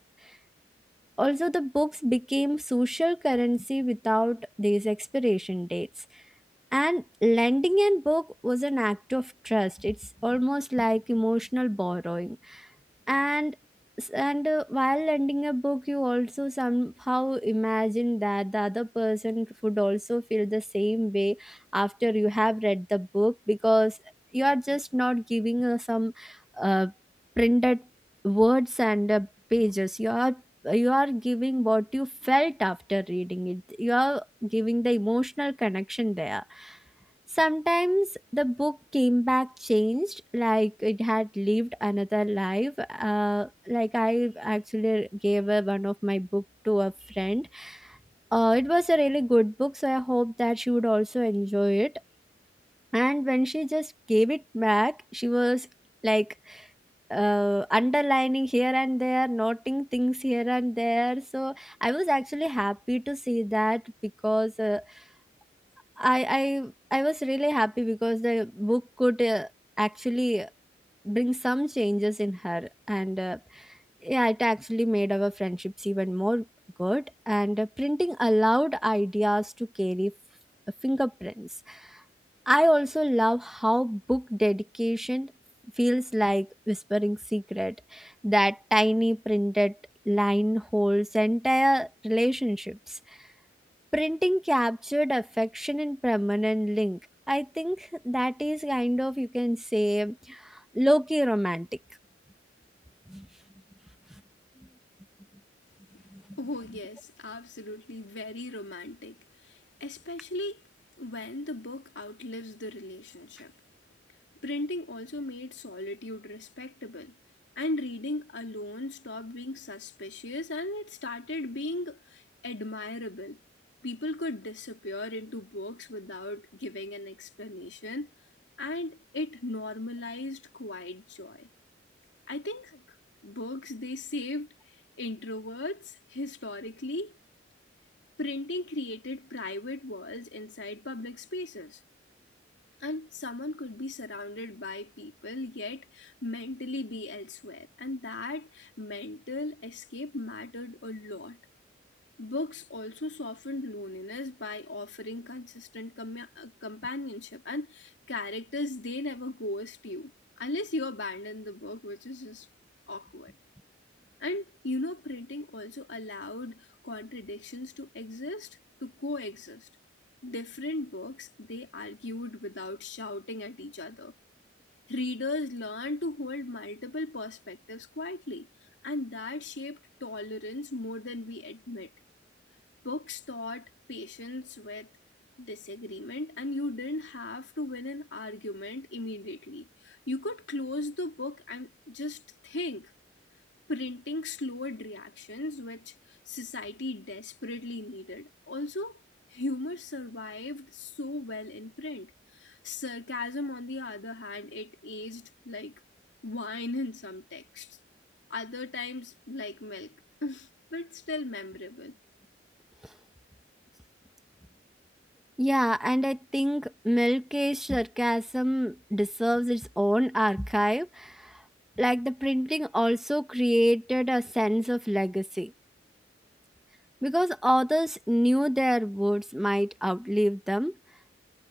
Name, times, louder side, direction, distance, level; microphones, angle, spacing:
voice 1, 1.2-5.9 6.7-10.0 10.2-12.7 13.1-13.6 14.0-24.0 24.3-26.9 27.4-27.8 28.2-36.8 37.4-48.0 48.3-51.9 52.9-55.7 56.0-56.7 57.1-64.8 66.0-69.5 69.8-70.5 71.0-73.7 74.0-76.4 76.8-80.1 80.8-82.0 82.5-85.3 85.8-89.8 90.0-93.0 93.9-97.0 97.3-101.7 103.1-103.3 215.4-221.3 221.8-225.5 227.0-230.7, equal, ahead, 0.9 m, -26 dB
voice 2, 106.4-110.6 111.0-113.5 114.4-117.1 117.6-123.4 123.8-128.1 128.6-131.5 132.3-132.8 133.2-137.1 138.2-141.8 142.8-151.4 152.2-160.1 160.4-162.5 162.9-163.3 164.2-169.7 170.2-174.1 174.9-178.5 178.8-181.9 182.8-184.9 185.4-192.9 193.7-199.0 199.3-205.8 206.2-207.8 208.3-209.9 210.2-212.0, left 2 dB, 85° left, 2.9 m, -37 dB
head